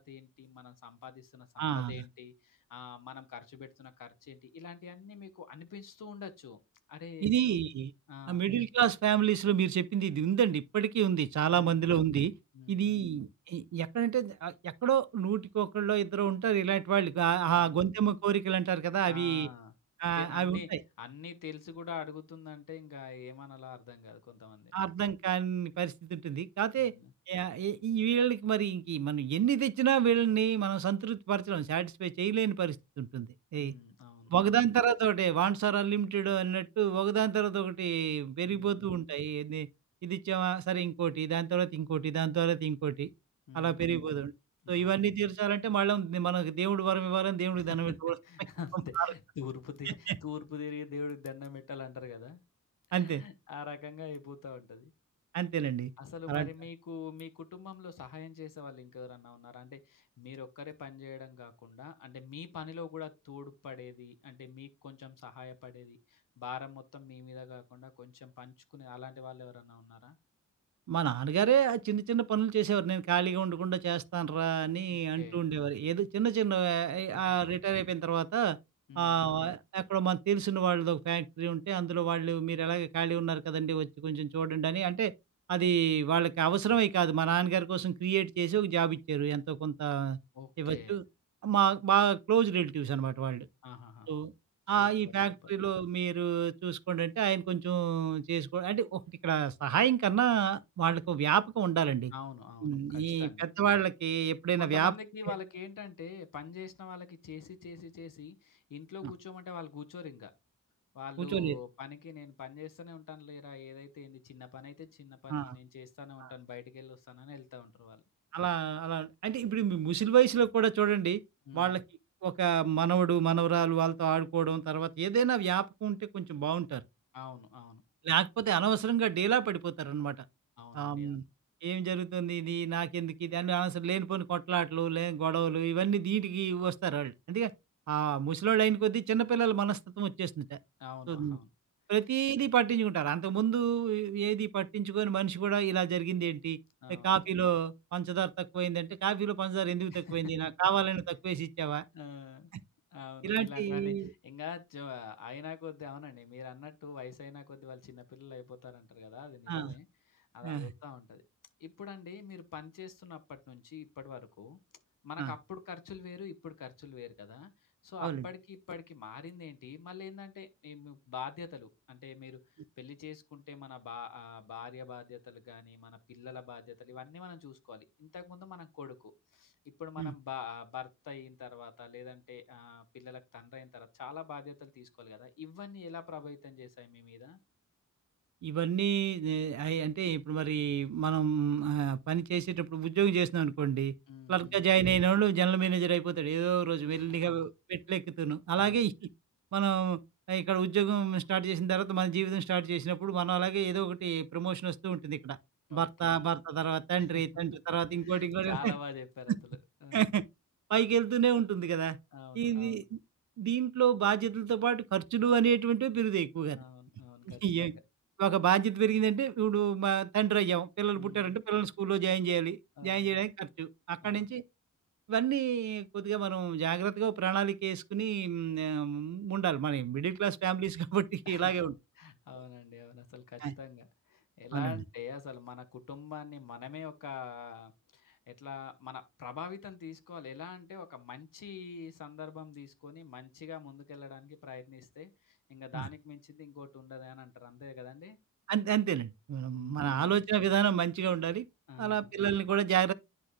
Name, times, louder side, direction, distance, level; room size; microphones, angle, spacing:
voice 1, 0.0-6.6 6.9-7.6 8.1-8.5 11.5-11.8 12.5-13.1 17.4-17.9 19.0-19.7 20.1-20.7 21.0-24.7 26.8-27.1 33.5-34.7 38.4-38.9 43.5-44.2 44.6-45.0 47.5-48.0 48.2-52.4 52.9-54.9 56.0-70.2 74.9-75.4 77.1-77.5 78.9-79.5 90.3-91.0 93.6-94.1 94.8-94.9 95.4-95.5 102.1-103.4 104.6-110.3 110.9-118.0 121.5-121.8 127.1-127.8 130.6-131.2 140.8-141.5 146.8-147.1 149.9-150.3 151.9-152.5 152.9-161.2 161.6-164.6 165.0-167.5 167.8-172.4 172.8-187.4 194.1-194.7 196.9-197.5 198.5-198.8 205.7-206.2 207.0-207.2 207.9-210.2 212.1-212.8 216.5-217.8 221.0-221.4 222.8-223.1 224.0-224.3 231.3-248.2 249.5-250.2 251.7-252.1, left 7 dB, 85° left, 1.1 m, -45 dB
voice 2, 1.6-2.0 7.2-7.9 8.3-12.3 12.7-19.5 20.0-20.8 24.7-26.9 27.3-33.7 34.3-39.7 40.0-43.1 43.5-44.3 44.7-48.1 48.7-49.1 50.1-50.2 52.9-53.2 55.3-55.9 56.3-56.5 70.9-78.6 79.0-85.1 85.5-90.2 90.6-91.0 91.4-93.5 94.1-94.3 94.7-102.1 102.6-104.9 111.2-111.6 115.3-115.6 118.3-121.2 121.5-121.8 122.2-126.8 128.0-130.2 130.7-131.2 131.6-137.5 137.9-140.6 141.1-141.4 141.9-146.6 146.9-151.8 153.2-154.1 159.5-159.7 160.4-160.7 165.2-165.3 168.0-168.2 180.0-180.1 188.4-193.9 194.3-198.9 199.5-200.0 200.3-205.4 205.7-208.7 209.9-210.2 210.7-212.0 212.4-213.0 213.4-216.6 217.3-217.7 218.2-224.4 225.1-231.7 233.4-233.5 234.5-234.7 245.7-245.9 248.5-251.4 251.8-252.9, right 9 dB, 65° right, 0.5 m, -29 dB
10.5 x 4.1 x 3.2 m
wide cardioid pair, 125°, 32 cm